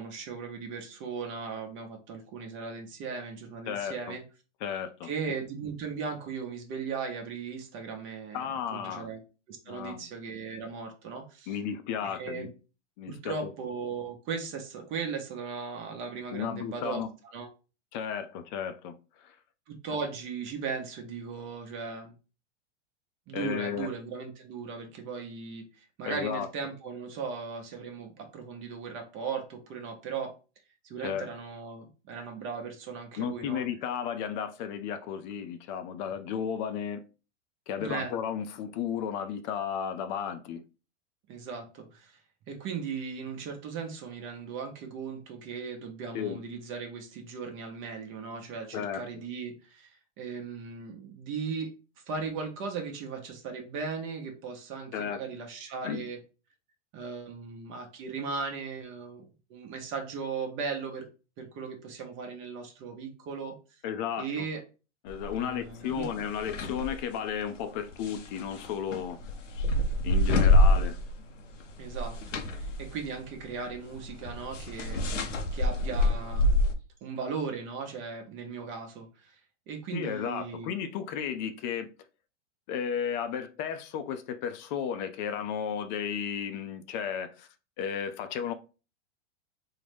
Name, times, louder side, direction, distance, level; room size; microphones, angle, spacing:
voice 1, 0.0-4.2 5.0-9.2 9.5-11.6 12.0-12.5 13.1-17.0 17.3-17.5 19.7-22.1 23.3-30.3 30.8-33.7 37.8-38.1 41.3-42.2 42.5-51.7 52.1-56.2 56.9-61.1 61.4-63.8 64.2-64.6 65.3-66.1 71.8-76.6 77.0-79.4 79.7-80.7, right 5 dB, 35° right, 0.7 m, -37 dB
voice 2, 3.7-4.2 4.6-5.1 8.3-9.1 9.7-10.1 11.5-12.5 13.0-13.5 16.3-17.1 17.9-19.4 23.3-23.9 26.1-26.5 31.0-31.3 33.2-37.0 37.7-40.6 46.1-46.4 48.7-49.0 54.9-55.2 55.8-56.0 63.8-64.5 65.0-69.2 70.0-71.0 79.9-81.9 82.7-87.5 87.8-88.5, left 8 dB, 40° left, 0.5 m, -34 dB
sound 1, 65.1-65.4 65.9-67.0 67.9-71.3 71.6-76.7, left 1 dB, 90° left, 0.7 m, -26 dB
3.9 x 2.1 x 3.3 m
hypercardioid pair, 110°, 36 cm